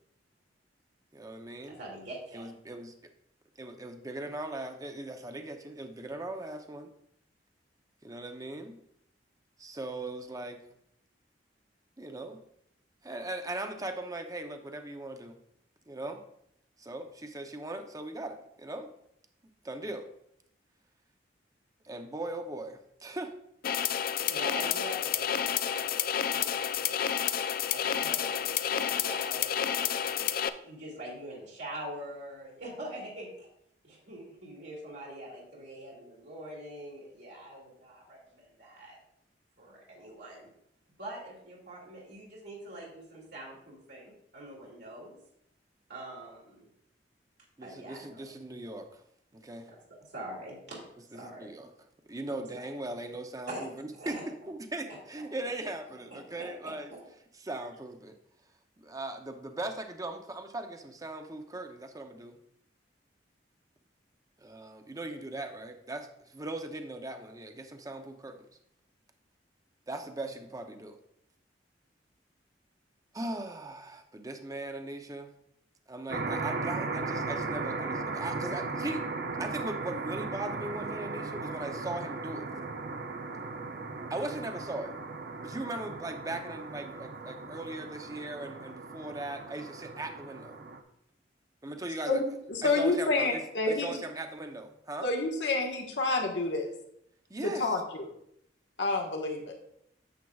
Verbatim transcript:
You know what I mean? That's how they get you. It was, it was, it was, it was bigger than our last. It, that's how they get you. It was bigger than our last one. You know what I mean? So it was like, you know, and, and, and I'm the type, I'm like, hey, look, whatever you want to do, you know? So she said she wanted it, so we got it, you know? Done deal. And boy, oh boy. You just like, you're in the shower, like, you hear somebody at like three a.m. in the morning. Yeah, I would not recommend that for anyone. But if your apartment, you just need to like do some soundproofing on the windows. Um, this, is, yeah. this is this is New York, okay? So, sorry. This, this sorry. is New York. You know dang well ain't no soundproofing. It ain't happening, okay? Like soundproofing. Uh, the the best I can do, I'm, I'm gonna try to get some soundproof curtains. That's what I'm gonna do. Um, you know you can do that, right? That's for those that didn't know that one. Yeah, get some soundproof curtains. That's the best you can probably do. But this man, Anisha, I'm like, I, I, I just, I just never, I, just, I, I, he, I think what, what really bothered me one day, Anisha, was when I saw him do it. I wish I never saw it. But you remember, like, back in, like, like, like earlier this year and, and before that, I used to sit at the window. I'm gonna tell you guys. So, so you saying that he's at the window, huh? So you saying he trying to do this? Yes. To taunt you? I don't believe it.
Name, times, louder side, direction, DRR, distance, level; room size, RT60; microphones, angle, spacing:
voice 1, 1.1-1.8 2.3-2.9 3.6-6.9 8.0-8.8 9.6-10.6 12.0-12.4 13.0-15.4 15.9-16.2 16.8-18.9 19.6-20.1 21.8-23.3 47.6-49.0 49.3-49.7 51.2-51.7 52.1-56.9 57.4-58.2 58.8-62.4 64.4-68.5 69.9-71.0 73.1-75.3 75.9-79.1 79.4-82.5 84.1-84.9 85.4-90.6 91.6-92.2 92.6-95.1 97.3-97.8, right 2 dB, 20° right, 6 dB, 0.7 m, -39 dB
voice 2, 1.6-2.5 24.2-27.1 27.7-33.5 33.8-39.0 39.6-40.5 41.0-45.2 45.9-46.7 47.6-48.3 49.7-50.8 51.1-51.5 52.5-52.7 53.5-53.7 53.9-54.2 54.9-55.2 56.1-56.7, right 1 dB, 75° right, -5 dB, 2.4 m, -44 dB
sound 1, 23.6-30.5, left 9 dB, 55° left, 0.4 m, -30 dB
Big Reverb Laser, 76.1-90.8, right 3 dB, 55° right, 0.7 m, -37 dB
voice 3, 92.5-94.0 95.0-96.7 97.4-98.1 98.8-99.5, left 3 dB, 75° left, 1 dB, 1.4 m, -28 dB
9.3 x 7.4 x 2.4 m, 0.74 s
head